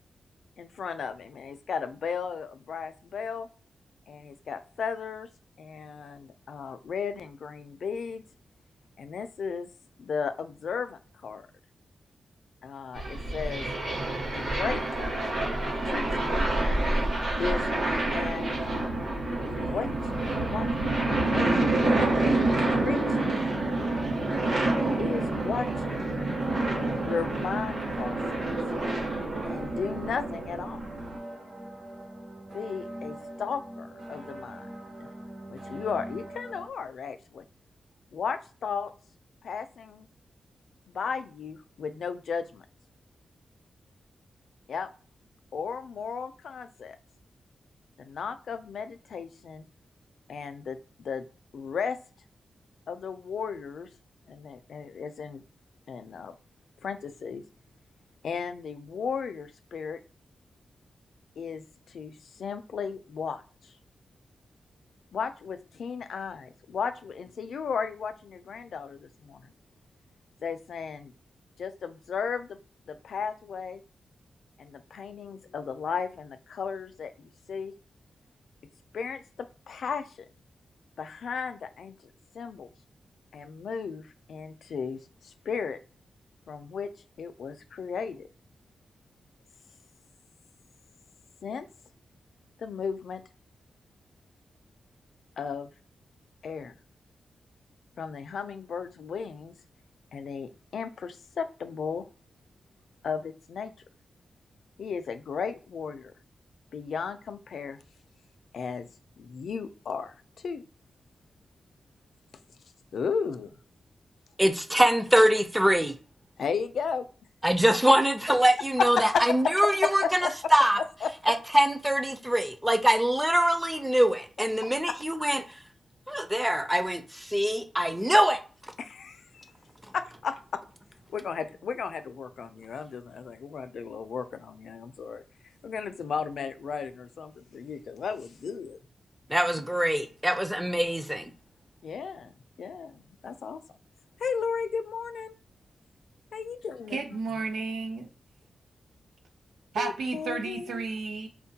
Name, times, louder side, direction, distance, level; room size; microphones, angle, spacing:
voice 1, 0.6-3.5 4.1-5.3 5.6-8.2 9.0-9.7 10.0-11.5 12.6-13.7 14.3-14.8 15.8-16.5 17.4-17.6 18.1-18.7 19.6-21.6 22.8-23.5 25.0-26.2 27.0-28.6 29.5-30.8 32.5-34.7 35.5-37.4 38.1-38.9 39.4-40.1 40.9-42.6 44.7-44.9 45.5-47.0 48.0-49.7 50.3-51.3 51.5-52.0 52.9-53.9 54.3-55.4 55.9-56.3 56.8-57.4 58.2-60.0 61.4-63.7 65.1-69.5 70.4-71.1 71.6-72.6 72.9-73.8 74.6-77.7 78.9-80.3 81.0-82.7 83.3-85.8 86.5-86.9 87.2-88.3 91.4-91.7 92.6-93.2 95.4-95.7 96.4-96.7 98.0-99.5 100.1-102.1 103.0-103.7 104.8-106.1 106.7-107.8 108.5-108.9 109.2-110.7 112.9-113.6 116.4-117.0 118.8-120.3 121.0-121.1 124.9-125.0 128.8-129.5 129.9-130.6 131.1-135.2 135.6-138.8 141.8-143.6 144.2-145.3 146.3-147.0 149.8-150.8, left 6 dB, 70° left, 0.4 m, -34 dB
sound 1, 12.9-31.2, right 2 dB, 70° right, 1.5 m, -28 dB
sound 2, 21.7-36.7, right 1 dB, 40° right, 0.9 m, -43 dB
voice 2, 114.4-115.9 117.4-120.0 120.5-120.8 121.3-125.4 126.1-128.4 139.3-141.3, right 1 dB, 5° right, 0.4 m, -23 dB
voice 3, 146.9-148.1 149.7-151.3, right 4 dB, 85° right, 0.6 m, -32 dB
4.4 x 2.1 x 2.8 m
wide cardioid pair, 160°, 0 cm